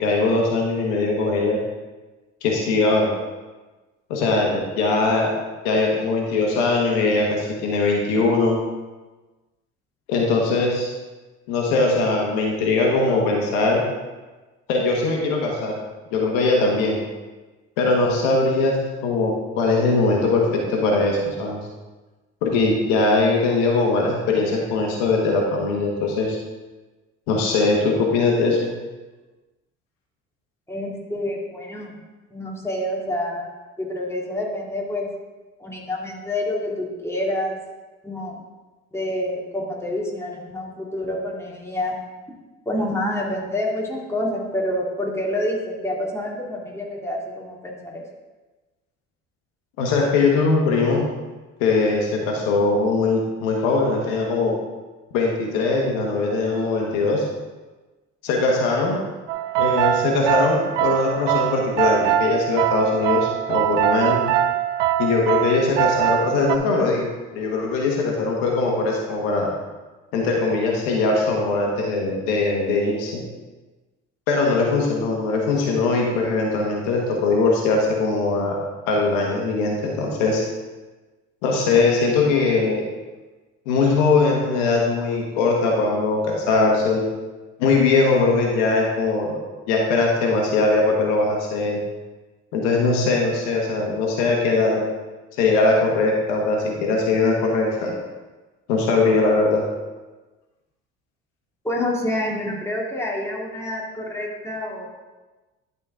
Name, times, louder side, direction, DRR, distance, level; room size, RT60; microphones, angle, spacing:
voice 1, 0.0-1.6 2.4-3.1 4.1-5.3 5.6-8.6 10.1-10.9 11.5-13.8 14.7-15.8 16.1-17.0 17.8-21.6 22.4-26.4 27.3-28.7 49.8-51.0 51.6-54.6 55.1-57.3 58.2-59.0 59.6-64.2 65.0-69.5 70.1-73.2 74.3-78.6 78.9-80.4 81.4-82.9 83.6-87.0 87.6-89.4 89.7-91.8 92.5-94.9 95.4-97.9 98.7-99.6, left 3 dB, 75° left, 0 dB, 1.4 m, -21 dB
voice 2, 30.7-32.0 32.3-33.5 33.8-35.1 35.6-37.6 38.0-38.3 38.9-42.0 42.7-48.0 101.6-104.9, left 1 dB, 5° left, -3 dB, 2.3 m, -27 dB
sound 1, 59.3-66.6, right 11 dB, 80° right, 0.6 m, -22 dB
11.5 x 4.2 x 3.7 m, 1.2 s
hypercardioid pair, 60°, 36 cm